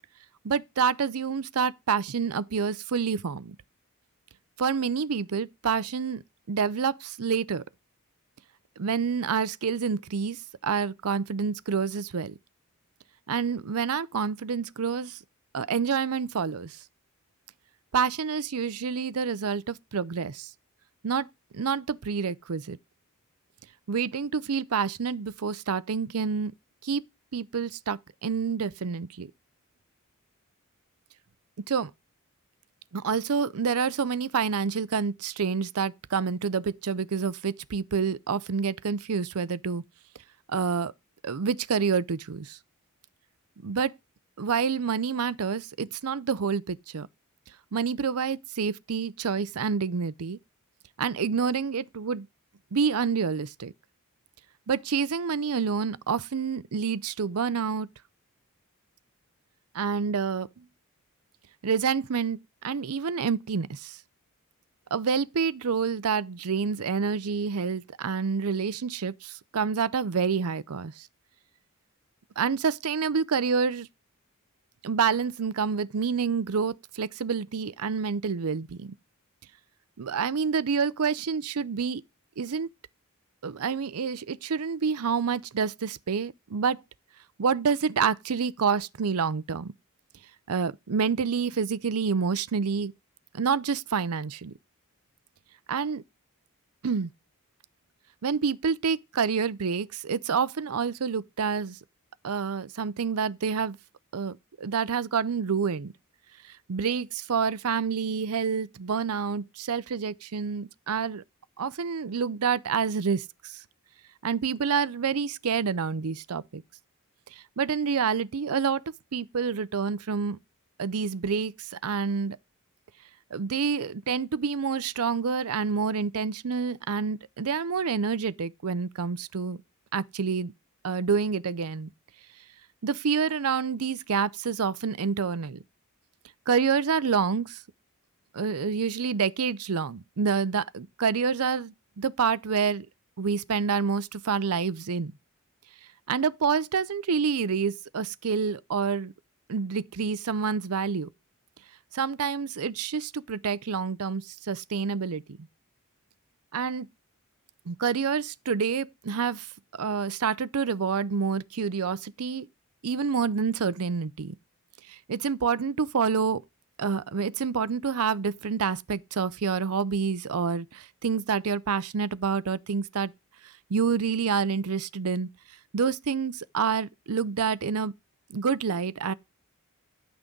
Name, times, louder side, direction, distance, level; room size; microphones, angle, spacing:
voice 1, 0.4-3.6 4.6-6.2 6.5-7.6 8.8-12.3 13.3-15.2 15.5-16.8 17.9-20.5 21.0-21.3 21.5-22.8 23.9-26.5 26.8-27.0 27.3-29.3 31.7-31.9 32.9-39.8 40.5-40.9 41.2-42.6 43.6-43.9 44.4-47.1 47.7-50.4 51.0-52.3 52.7-53.7 54.7-57.9 59.7-60.6 61.6-62.4 62.6-64.0 64.9-71.1 72.4-73.9 74.8-78.9 80.0-82.0 82.4-82.7 83.4-86.8 87.4-89.7 90.5-92.9 93.3-94.5 95.7-96.0 96.8-97.1 98.2-101.8 102.2-103.8 104.1-105.9 106.7-111.2 111.6-113.6 114.2-116.6 117.3-118.8 119.1-120.4 120.8-122.4 123.3-129.6 129.9-130.5 130.8-131.9 132.8-135.6 136.5-137.6 138.3-142.9 143.2-145.1 146.1-149.1 149.5-151.1 151.9-155.4 156.5-156.9 157.7-159.5 159.8-162.5 162.8-164.3 164.9-166.4 166.8-173.1 173.4-175.3 175.7-177.9 178.3-179.1, right 6 dB, 75° right, 0.6 m, -28 dB
11.0 x 6.1 x 5.2 m
head